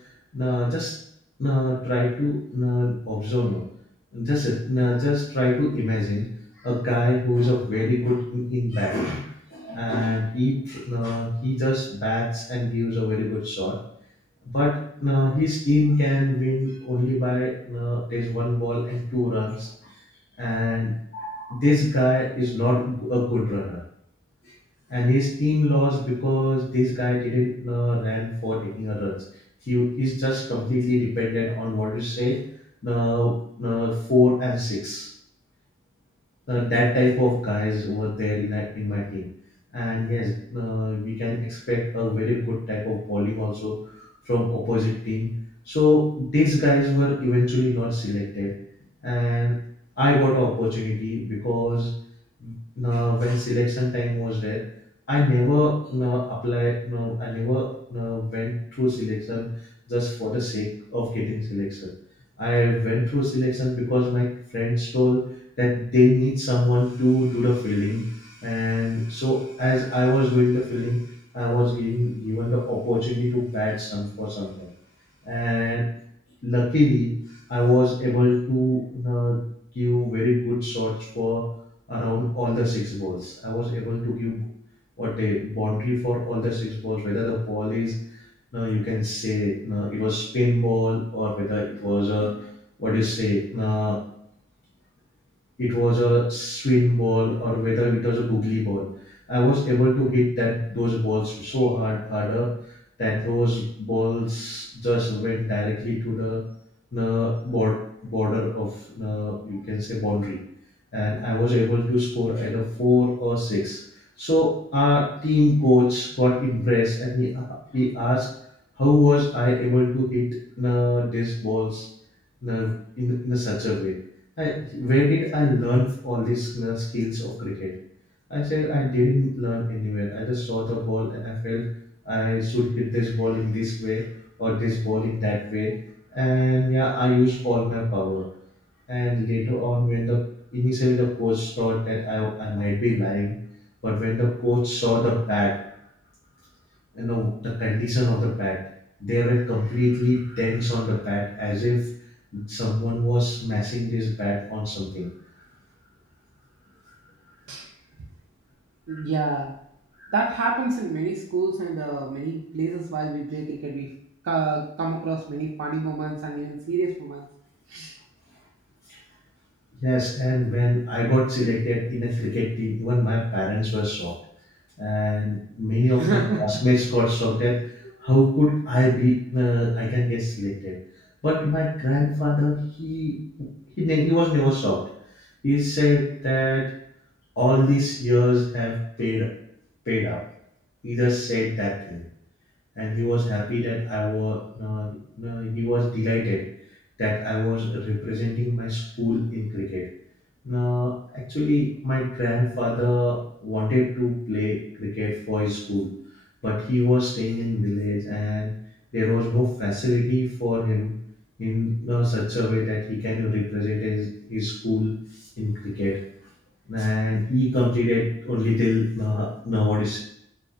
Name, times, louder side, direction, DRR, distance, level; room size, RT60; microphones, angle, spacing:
voice 1, 0.3-1.0 1.4-3.6 4.1-6.3 6.6-13.8 14.5-19.9 20.4-23.8 24.4-24.5 24.9-29.2 29.7-32.4 32.8-35.1 36.5-39.3 39.7-45.3 45.6-48.5 49.0-49.5 50.0-51.9 52.4-54.6 55.1-59.5 59.9-61.9 62.4-65.2 65.6-71.0 71.3-74.7 75.2-75.9 76.4-79.4 79.7-81.5 81.9-84.4 85.0-87.9 88.5-92.5 92.8-94.0 95.6-98.9 99.3-102.5 103.0-106.4 106.9-110.4 110.9-113.8 114.2-118.3 118.8-120.3 120.6-121.9 122.4-123.9 124.4-127.7 128.3-131.7 132.0-134.0 134.4-135.7 136.1-138.2 138.9-140.2 140.5-143.3 143.8-145.6 146.9-148.6 149.0-151.8 152.3-155.1 160.0-160.1 168.9-169.0 169.8-174.1 174.8-180.7 181.2-183.5 183.8-184.8 185.1-186.7 187.4-189.3 189.9-190.2 190.8-192.0 192.8-194.9 195.2-196.4 197.0-199.9 200.4-205.9 206.4-208.5 208.9-210.9 211.4-214.9 215.4-216.0 216.7-220.0, left 1 dB, 55° left, -7 dB, 0.6 m, -24 dB
voice 2, 158.9-159.5 160.1-163.9 164.2-167.3 167.7-167.9 176.0-176.4, right 3 dB, 85° right, -2 dB, 0.3 m, -27 dB
2.4 x 2.2 x 2.5 m, 0.71 s
head